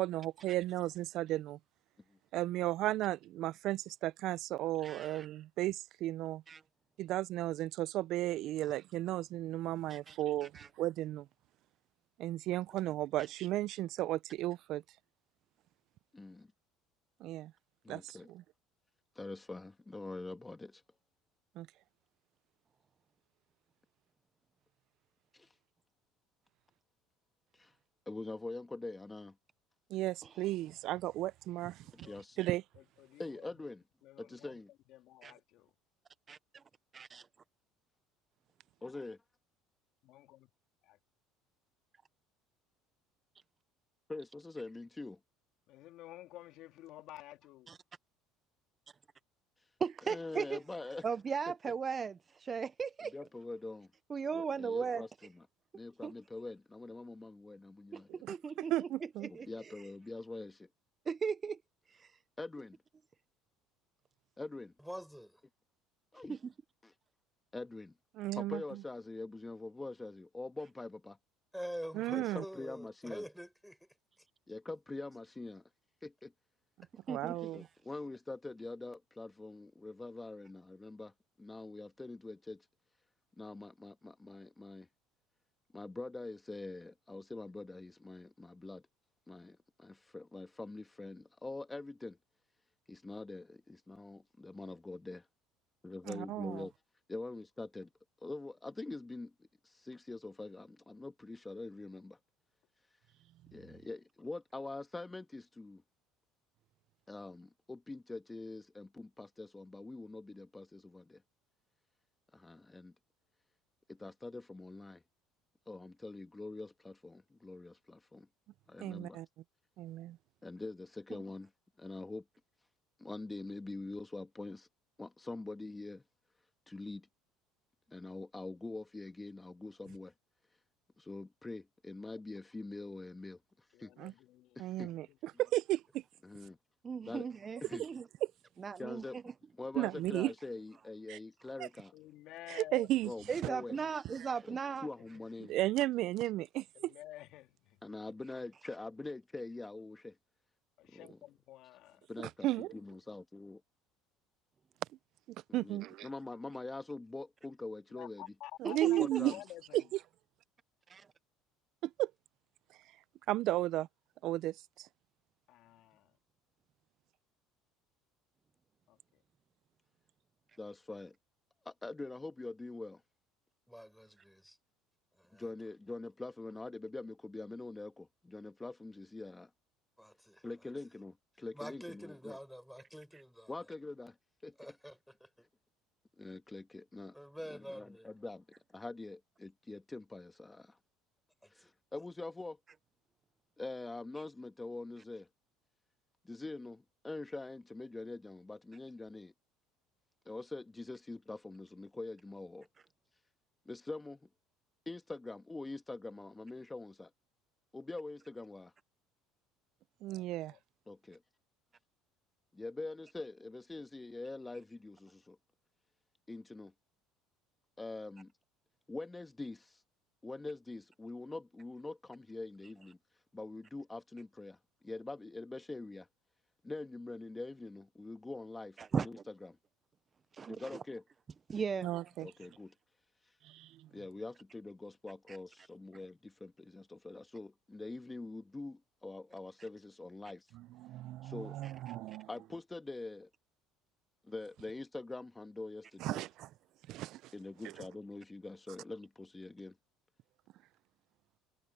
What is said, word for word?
no hokoye nails inside the no. Um, your Hannah, my friend sister cancer or um basically no, he does nails into so be like your nails no mama for wedding no. And the young no, but she mentioned so what Ilford. Mm. Yeah, that's okay. All. That is fine. Don't worry about it. Okay. It was for young day, Anna. Yes, please. I got work tomorrow. Yes. Today. Hey, Edwin. What you saying? What's it? Chris, what's it say? Mean too. Eh, but oh, yeah, per words. Shay. Yeah, per word on. We all want the word. Ne from me per word. Na mo na mama mama word na mo nyina. Yeah, per word. Be as why shit. Edwin. Edwin. What's it? Edwin. Mm, papa you say as you buzian for boy say or bomb pipe papa. Eh, prayer machine. Yeah, can prayer machine. Wow. When we started the other platform, Revival Arena, I remember now we have turned into a church. Now my my my my my, my brother is uh, I will say my brother is my my blood, my my friend, my family friend, all everything. He's now the he's now the man of God there. Very glorious. Yeah, when we started, I think it's been six years or five. I'm I'm not pretty sure. I don't even remember. Yeah, yeah. What our assignment is to um open churches and put pastors on, but we will not be the pastors over there. Uh-huh. And it has started from online. Oh, I'm telling you, glorious platform, glorious platform. I remember. Amen. Amen. And there's the second one, and I hope one day maybe we also appoint somebody here to lead, and I'll I'll go off here again. I'll go somewhere. So pray. It might be a female or a male. Amen. uh-huh. That, not me. What about the class? Say a clerical. It's up now. It's up now. And me, and me. And I've been a, I've been a chair. Yeah, oh shit. But I can't see myself. Mama, mama, I also bought punka with you, baby. I'm the older, oldest. That's fine. Adrian, I hope you are doing well. By God's grace. Uh, join the join the platform now. The baby I make be a man on the echo. Join the platform to see a click a link, you know. Click a link. Clicking it down. I'm clicking it down. Why click it down? uh, click it. No. Uh, I had a a temper, sir. I was here for. Uh, announcement I want to say. This is no. I'm trying to make your jam, but me and Johnny. I also Jesus His platform so me koya juma wo. Mister Mo Instagram, oh Instagram ma mention one sa. Obi a wo Instagram wa. Yeah. Okay. Yeah, be any say, e be say say yeah live videos so so. Into no. Um Wednesdays, Wednesdays we will not we will not come here in the evening, but we will do afternoon prayer. Yeah, the Bible the best area. Then in the evening no, we will go on live on Instagram. Is that okay? Yeah. Okay. Okay, good. Yeah, we have to take the gospel across somewhere, different places and stuff like that. So in the evening, we will do our, our services on live. So I posted the the the Instagram handle yesterday in the group chat. I don't know if you guys saw it. Let me post it again.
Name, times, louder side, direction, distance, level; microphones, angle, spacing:
voice 1, 0.0-1.6 2.3-6.4 7.0-10.5 10.8-11.3 12.2-14.8 17.2-17.5 17.9-18.4 21.6-21.7 29.9-32.1 32.4-32.6 58.2-59.3 68.2-68.8 71.9-72.4 77.1-77.7 96.1-96.7 118.8-119.3 119.8-120.2 134.0-134.1 134.6-136.0 139.8-140.3 141.1-141.2 141.6-141.7 142.5-143.1 145.5-146.9 152.4-152.7 155.5-156.1 158.6-159.3 159.7-160.0 161.8-162.1 163.3-163.9 164.2-164.9 210.0-210.5 231.8-232.3 233.4-233.9 240.5-242.3 246.0-246.5 246.9-247.3, right 15 dB, 60° right, 0.8 m, -34 dB
voice 2, 4.8-5.2 6.5-6.6 9.9-10.7 30.2-30.3 35.2-35.3 36.3-36.6 36.9-37.3 47.7-47.8 49.8-50.6 51.0-53.1 54.1-55.1 56.0-56.1 57.9-58.9 59.2-59.7 61.1-61.6 61.9-62.2 66.3-66.4 77.1-77.5 121.1-121.2 136.8-138.0 138.6-139.0 143.3-144.9 158.6-159.2 160.9-161.1 228.8-229.1 230.3-230.8 231.5-231.9 235.3-235.4, right 6 dB, 35° right, 1.0 m, -37 dB
voice 3, 16.1-16.5 17.8-18.3 19.2-20.8 25.3-25.5 27.5-27.7 28.1-29.4 31.9-32.4 33.2-33.8 34.2-34.7 38.8-39.2 44.1-45.2 50.0-51.0 51.5-51.6 53.1-53.9 54.3-55.4 55.7-58.2 59.3-60.7 62.4-62.8 64.4-64.7 66.1-66.4 67.5-67.9 68.4-71.2 72.1-73.2 74.5-75.6 76.0-76.3 77.5-81.1 81.4-82.7 83.4-84.9 85.7-88.8 89.3-92.2 92.9-95.3 95.8-96.7 97.1-97.9 98.2-99.3 99.6-102.2 103.5-105.8 107.1-111.2 112.3-112.9 113.9-115.0 115.7-118.3 118.7-119.2 120.4-121.5 121.8-122.2 123.0-124.7 125.0-126.0 126.7-127.1 127.9-130.1 131.0-133.4 133.8-133.9 134.6-134.9 136.2-136.6 137.0-137.3 137.6-137.9 138.8-139.2 139.6-141.9 143.0-143.8 144.5-145.5 147.8-150.2 150.9-151.2 152.1-152.5 152.7-153.6 155.5-158.3 158.8-159.4 170.6-171.1 171.7-173.0 175.3-179.5 180.4-182.4 183.5-184.2 184.4-184.5 186.2-187.1 187.5-188.4 188.7-190.8 191.5-192.6 193.6-195.3 196.2-199.3 200.3-202.7 203.7-204.3 204.9-207.1 207.7-208.7 210.9-211.2 212.5-215.4 216.3-216.7 217.8-218.3 218.9-219.8 220.2-223.0 223.3-224.6 224.8-226.1 226.6-229.6 230.5-231.0 232.2-232.7 233.9-240.5 241.2-241.6 242.3-243.3 244.2-246.2 247.3-249.8, left 2 dB, 15° left, 2.3 m, -44 dB
voice 4, 33.0-33.6 34.0-34.6 34.9-35.7 40.0-40.4 40.8-41.0 45.7-47.7 133.7-135.2 141.9-142.9 145.1-145.2 146.7-147.8 150.8-152.0 157.9-159.9 165.5-166.1 168.9-169.0 210.1-210.6, left 15 dB, 65° left, 2.6 m, -52 dB
voice 5, 64.8-65.4 71.5-73.8 74.2-74.3 173.7-174.6 175.1-175.5 180.0-180.5 181.5-183.5 184.6-185.5 187.1-188.1 191.4-191.7, equal, ahead, 6.4 m, -47 dB
hypercardioid pair, 80°, 0 cm